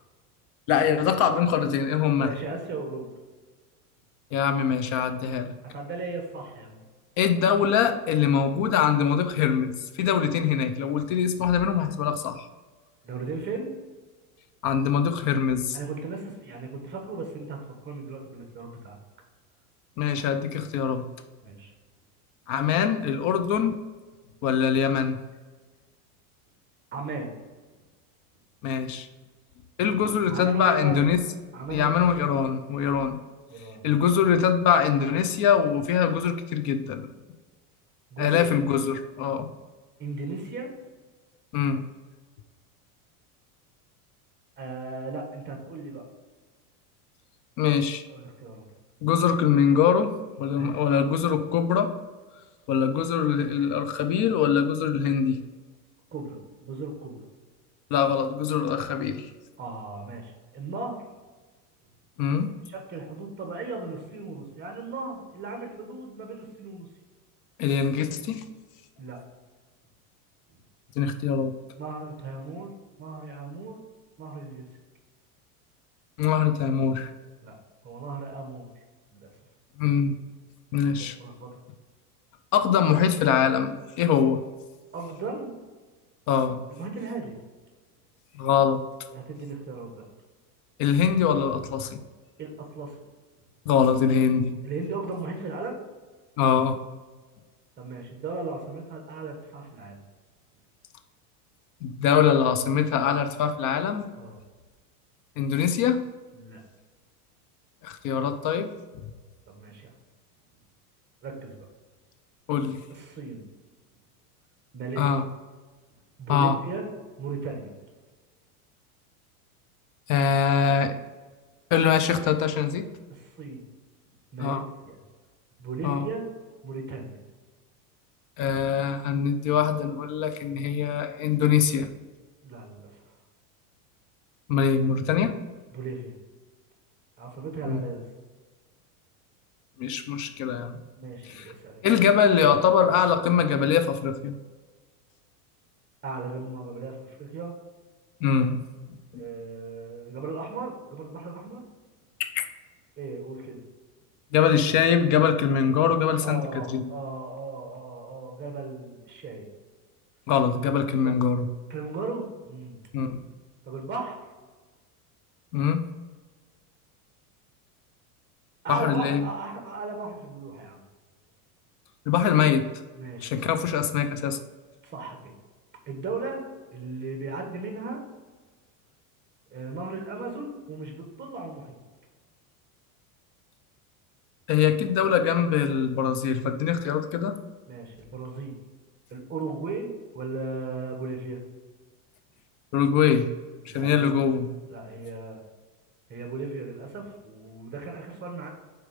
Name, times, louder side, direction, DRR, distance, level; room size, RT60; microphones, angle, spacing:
voice 1, 0.7-2.3 4.3-5.5 7.2-12.5 14.6-15.8 20.0-21.0 22.5-23.8 24.4-25.2 28.6-29.1 29.8-31.2 31.7-33.2 33.8-37.1 38.2-39.5 41.5-41.8 47.6-48.0 49.0-51.9 52.7-55.4 57.9-59.3 62.2-62.5 67.6-68.4 71.0-71.5 76.2-77.1 79.8-80.2 80.7-81.2 82.5-84.5 86.3-86.6 88.4-88.8 90.8-92.0 93.7-94.5 96.4-96.8 101.8-104.1 105.4-106.0 107.8-108.7 112.5-112.8 115.0-115.2 116.3-116.6 120.1-120.9 121.7-122.9 124.4-124.6 125.8-126.0 128.4-131.9 134.5-135.3 137.6-137.8 139.8-140.8 141.2-141.5 141.8-144.4 148.2-148.6 149.1-149.2 152.2-152.4 154.3-156.4 156.7-156.9 160.3-161.5 162.9-163.2 165.5-165.9 168.7-169.2 172.1-172.7 173.2-174.4 184.5-187.4 192.7-193.3 193.7-194.5, left 8 dB, 45° left, 9 dB, 0.7 m, -23 dB
voice 2, 2.2-3.1 5.6-6.9 13.0-13.7 15.7-17.6 17.8-19.0 21.4-21.7 26.9-27.3 30.3-31.0 31.5-32.1 33.5-34.0 38.1-38.5 40.0-40.7 44.6-46.0 48.1-48.7 50.6-50.8 56.1-57.3 59.6-61.0 62.7-66.9 69.0-69.2 71.8-72.7 73.0-73.8 74.2-74.6 77.4-77.5 77.8-78.7 79.1-79.3 80.8-81.6 84.9-85.6 86.7-87.4 89.1-90.0 92.4-93.0 94.6-95.8 97.8-100.0 104.2-104.4 106.3-106.6 109.5-109.9 111.2-111.6 112.9-113.5 114.7-115.1 116.2-116.9 117.2-117.7 123.1-123.7 124.3-125.0 125.6-126.3 126.6-127.2 132.4-133.0 135.7-136.2 137.2-138.0 141.0-141.9 146.0-147.5 149.1-151.6 153.0-153.6 156.2-159.5 161.0-161.1 161.7-162.8 163.6-164.2 168.6-170.8 173.0-173.4 174.8-175.3 175.9-178.0 179.5-181.8 187.7-188.6 189.1-191.4 193.7-194.1 194.7-195.4 196.1-198.5, right 3 dB, 25° right, 3 dB, 1.4 m, -36 dB
5.2 x 4.5 x 4.9 m, 1.3 s
supercardioid pair, 125°, 45 cm